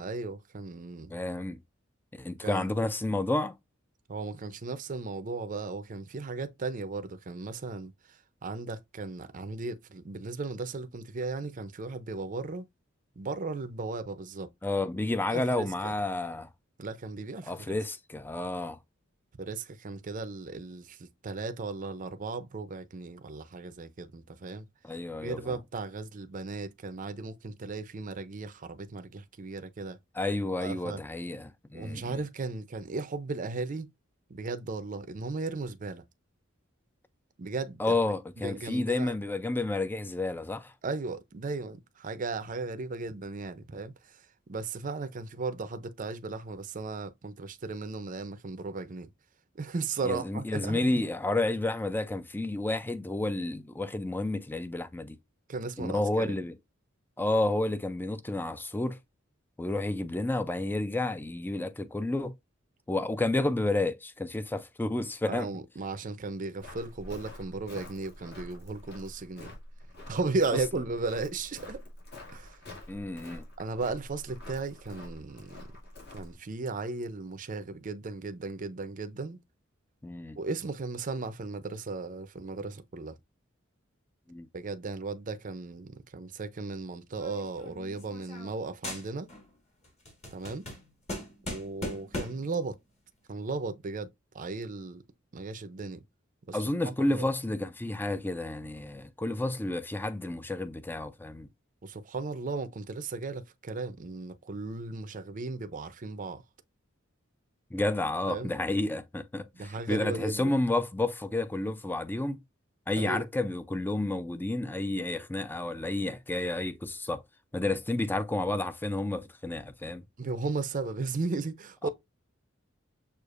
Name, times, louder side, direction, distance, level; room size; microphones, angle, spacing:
voice 1, 0.0-1.1 2.4-2.7 4.1-12.7 13.2-14.5 15.3-15.9 16.8-17.8 19.4-24.7 25.2-30.0 30.6-31.0 31.7-33.9 34.3-36.0 37.4-38.0 38.4-39.1 40.8-49.1 49.5-51.0 55.5-56.4 65.3-69.5 70.1-71.8 72.3-72.6 73.6-75.7 76.1-79.4 80.4-83.2 84.5-89.3 90.3-90.7 91.5-92.8 93.3-95.0 95.3-96.0 96.5-96.6 96.8-97.3 101.8-106.4 108.3-108.5 109.5-110.5 113.0-113.3 120.2-121.9, right 3 dB, 40° right, 0.5 m, -36 dB
voice 2, 1.1-1.6 2.1-3.5 14.6-16.5 17.5-18.8 24.8-25.6 30.1-32.2 37.8-40.7 50.0-55.2 55.8-56.6 57.2-59.0 59.6-62.3 62.9-65.5 72.9-73.4 80.0-80.4 84.3-84.5 96.5-101.5 107.7-112.4 112.9-117.2 117.5-120.0 121.8-121.9, left 2 dB, 10° left, 0.4 m, -31 dB
Walk footsteps, 66.6-76.4, left 1 dB, 55° left, 1.9 m, -47 dB
sound 1, 87.2-88.6 88.8-89.5 89.8-92.5, left 1 dB, 35° left, 1.5 m, -39 dB
6.4 x 2.5 x 2.5 m
head